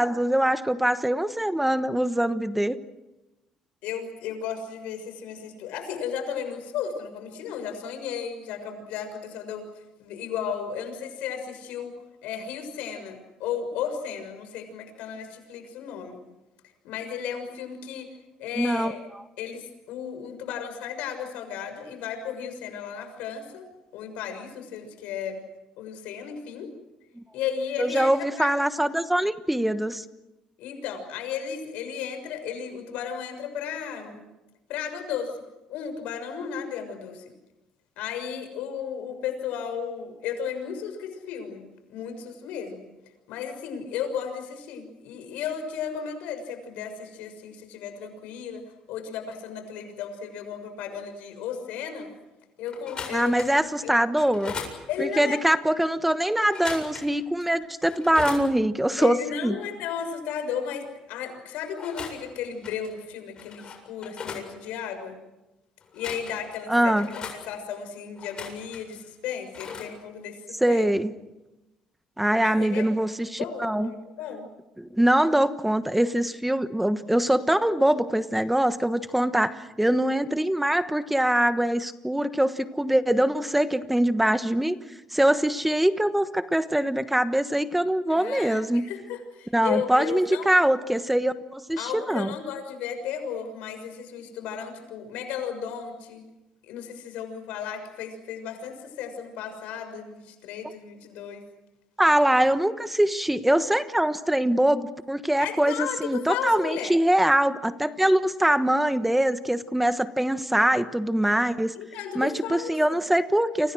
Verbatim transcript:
Eu acho que eu passei uma semana usando bidê. Eu, eu gosto de ver esse filme assim. Assim, eu já tomei muito susto, não vou mentir, não. Já sonhei, já, já aconteceu deu, igual. Eu não sei se você assistiu é, Rio Sena, ou O Sena, não sei como é que tá na Netflix o nome. Mas ele é um filme que é, não. Eles, o, o tubarão sai da água salgada e vai pro Rio Sena lá na França, ou em Paris, não sei onde que é o Rio Sena, enfim. E aí eu já ouvi entra... falar só das Olimpíadas. Então, aí ele, ele entra, ele, o tubarão entra pra, pra água doce. Um, tubarão não nada em água doce. Aí o, o pessoal, eu tomei muito susto com esse filme, muito susto mesmo. Mas assim, eu gosto de assistir. E, e eu te recomendo ele, se você puder assistir assim, se estiver tranquila, ou estiver passando na televisão, você vê alguma propaganda de O Sena. Eu ah, mas é assustador? Ele porque daqui a pouco eu não tô nem nadando nos rios com medo de ter tubarão no rio, que eu sou ele assim. Não é tão assustador, mas a, sabe quando fica aquele breu no filme, aquele escuro assim dentro de água? E aí dá aquela, ah. aquela sensação assim de agonia, de suspense? Ele tem um pouco desse suspense. Sei. Ai, amiga, não vou assistir, não. Não dou conta. Esses filmes, eu sou tão boba com esse negócio que eu vou te contar. Eu não entro em mar porque a água é escura, que eu fico com medo. Eu não sei o que, que tem debaixo de mim. Se eu assistir aí, que eu vou ficar com esse trem na minha cabeça aí, que eu não vou mesmo. Não, eu, pode eu me indicar não... outro, que esse aí eu não vou assistir, não. Eu não gosto de ver terror, mas esses filmes de tubarão, tipo Megalodonte, não sei se você ouviu falar, que fez, fez bastante sucesso ano passado, dois mil e vinte e três, dois mil e vinte e dois. Ah lá, eu nunca assisti. Eu sei que é uns trem bobo, porque é, é coisa assim, totalmente irreal, até pelos tamanhos deles, que eles começam a pensar e tudo mais. Mas, tipo assim, eu não sei por que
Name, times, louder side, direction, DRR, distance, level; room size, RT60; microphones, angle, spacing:
voice 1, 0.0-2.8 18.6-19.2 27.2-27.3 27.8-30.0 53.1-54.5 55.0-59.6 66.7-67.1 70.6-71.1 72.2-73.9 74.8-84.8 85.1-88.8 89.5-92.3 102.0-111.7 112.1-113.7, right 1 dB, 5° right, 11 dB, 1.3 m, -23 dB
voice 2, 3.8-9.6 10.0-11.9 12.2-16.2 16.8-18.1 18.4-19.0 19.4-23.7 23.9-25.4 25.8-26.7 27.3-28.5 30.6-34.2 34.7-35.3 35.7-37.2 38.0-42.8 43.3-48.6 48.9-52.1 52.6-53.5 53.8-54.0 54.3-54.4 54.9-55.4 59.0-65.2 65.9-70.9 72.4-72.9 73.4-74.5 88.1-90.5 91.8-96.2 96.6-101.4 105.4-106.9 111.7-113.0, left 7 dB, 85° left, 7 dB, 6.5 m, -34 dB
sound 1, 52.7-53.7 54.2-54.8 56.5-57.1 57.4-57.5 57.9-58.4 61.7-62.3 62.6-62.9 63.4-64.5 65.8-66.6 67.0-67.4 68.1-69.0 69.5-69.9, left 6 dB, 40° left, 7.6 m, -38 dB
30.0 x 26.0 x 6.4 m, 1.0 s
cardioid pair, 120°, 2 cm